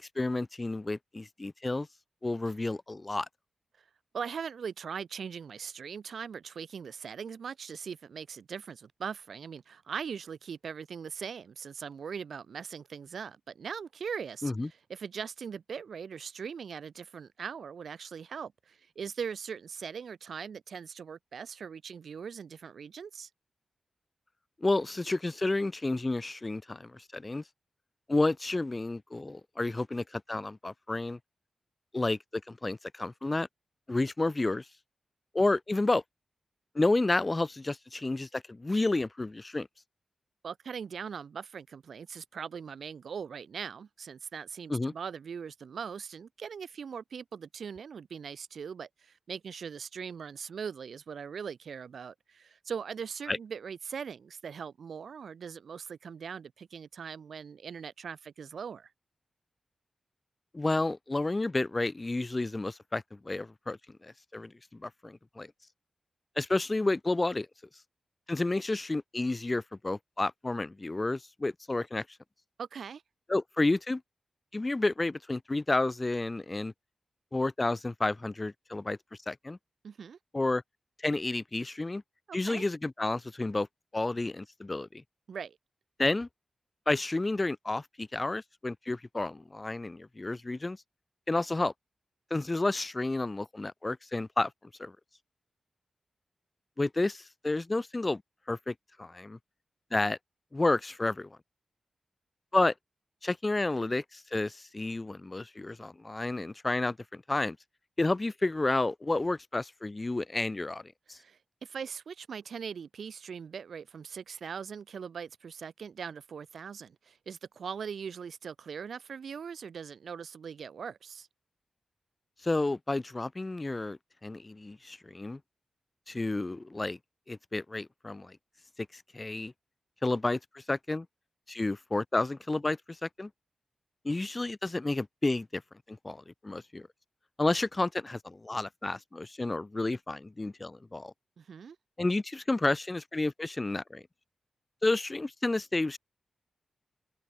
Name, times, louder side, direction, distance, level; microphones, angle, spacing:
voice 1, 0.0-1.9 2.2-3.3 14.4-14.7 24.6-27.4 28.1-31.2 31.9-32.2 32.5-33.5 33.9-34.7 35.3-36.0 36.7-39.7 44.7-44.9 53.3-53.4 60.5-65.5 66.4-67.5 68.3-72.1 73.3-74.0 74.5-76.7 77.3-79.0 79.3-79.6 80.3-80.6 81.0-82.0 82.3-83.7 83.9-85.0 86.0-86.3 86.9-90.8 91.3-91.7 92.3-94.5 94.8-94.9 96.8-98.2 98.5-99.4 99.9-100.2 100.5-101.4 102.5-102.7 103.2-107.6 108.0-111.2 122.4-125.4 126.1-127.0 127.3-128.4 128.9-129.5 130.0-131.1 131.5-133.3 134.0-135.6 135.9-136.9 137.4-141.1 142.0-144.0 144.8-146.0, left 2 dB, 20° left, 0.3 m, -31 dB
voice 2, 4.1-14.5 14.9-23.3 40.4-58.9 72.6-73.0 79.8-80.2 82.3-82.6 85.3-85.6 111.1-121.3 141.4-141.8, right 6 dB, 80° right, 1.5 m, -40 dB
wide cardioid pair, 170°, 0 cm